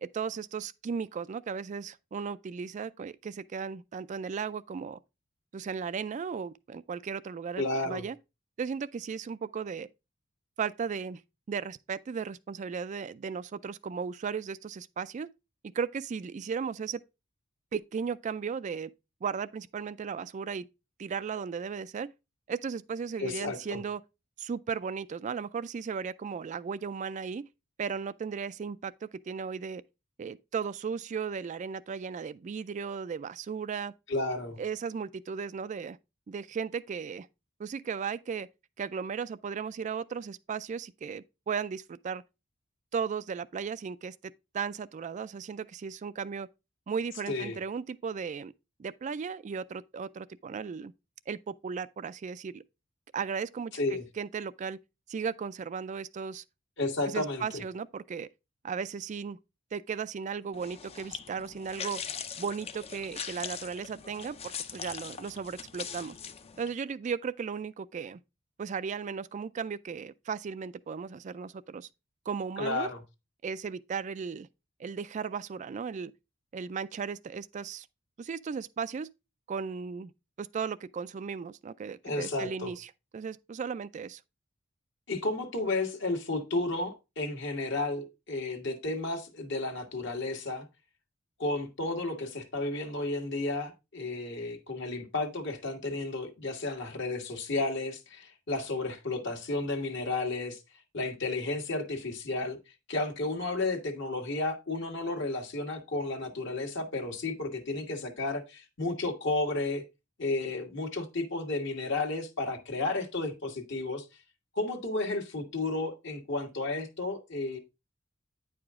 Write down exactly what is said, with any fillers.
eh, todos estos químicos, ¿no? Que a veces uno utiliza, que que se quedan tanto en el agua como, pues, en la arena o en cualquier otro lugar al que Claro. vaya. Yo siento que sí es un poco de falta de de respeto y de responsabilidad de de nosotros como usuarios de estos espacios, y creo que si hiciéramos ese pequeño cambio de guardar principalmente la basura y tirarla donde debe de ser, estos espacios seguirían Exacto. siendo superbonitos, ¿no? A lo mejor sí se vería como la huella humana ahí, pero no tendría ese impacto que tiene hoy de, eh, todo sucio, de la arena toda llena de vidrio, de basura, Claro. esas multitudes, ¿no? De de gente que, pues sí, que va y que que aglomera, o sea, podríamos ir a otros espacios y que puedan disfrutar todos de la playa sin que esté tan saturada, o sea, siento que sí es un cambio muy diferente entre Sí. un tipo de de playa y otro otro tipo, ¿no? El el popular, por así decirlo. Agradezco mucho que Sí. gente local siga conservando estos, pues, Exactamente. espacios, ¿no? Porque a veces sí te quedas sin algo bonito que visitar o sin algo bonito que que la naturaleza tenga, porque, pues, ya lo lo sobreexplotamos. Entonces, yo yo creo que lo único que, pues, haría, al menos como un cambio que fácilmente podemos hacer nosotros como humanos, Claro. es evitar el el dejar basura, ¿no? El el manchar este estas, pues sí, estos espacios con, pues, todo lo que consumimos, ¿no? Que que desde el Exacto. inicio. Entonces, pues, solamente eso. ¿Y cómo tú ves el futuro en general, eh, de temas de la naturaleza con todo lo que se está viviendo hoy en día, eh, con el impacto que están teniendo, ya sean las redes sociales, la sobreexplotación de minerales, la inteligencia artificial, que aunque uno hable de tecnología, uno no lo relaciona con la naturaleza, pero sí, porque tienen que sacar mucho cobre, eh, muchos tipos de minerales para crear estos dispositivos. ¿Cómo tú ves el futuro en cuanto a esto? Eh,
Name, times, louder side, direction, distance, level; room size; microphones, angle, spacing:
voice 1, 0.0-5.0 5.5-8.2 8.6-9.9 10.6-11.2 11.5-15.3 15.7-17.0 17.7-18.9 19.2-20.7 21.0-22.1 22.5-24.0 24.4-27.5 27.8-29.8 30.2-33.9 34.6-36.0 36.3-37.3 37.6-38.5 38.8-42.2 42.9-44.2 44.5-46.5 46.9-48.5 48.8-50.9 51.3-52.6 53.1-53.7 54.2-54.8 55.1-56.4 57.1-58.3 58.6-59.4 59.7-62.0 62.4-66.2 66.6-68.2 68.6-71.9 72.3-72.9 73.4-74.5 74.8-76.1 76.5-77.9 78.2-79.1 79.5-80.1 80.4-84.2, right 6 dB, 35° right, 0.3 m, -36 dB
voice 2, 7.6-8.1 23.2-23.8 34.1-34.6 47.3-47.6 53.7-54.1 56.8-57.6 72.6-73.0 82.0-82.7 85.1-90.6 91.4-100.6 100.9-102.6 102.9-109.8 110.2-114.0 114.5-117.6, left 2 dB, 60° left, 1.5 m, -32 dB
sound 1, 60.5-66.7, left 7 dB, 30° left, 0.5 m, -41 dB
9.2 x 4.9 x 3.5 m
head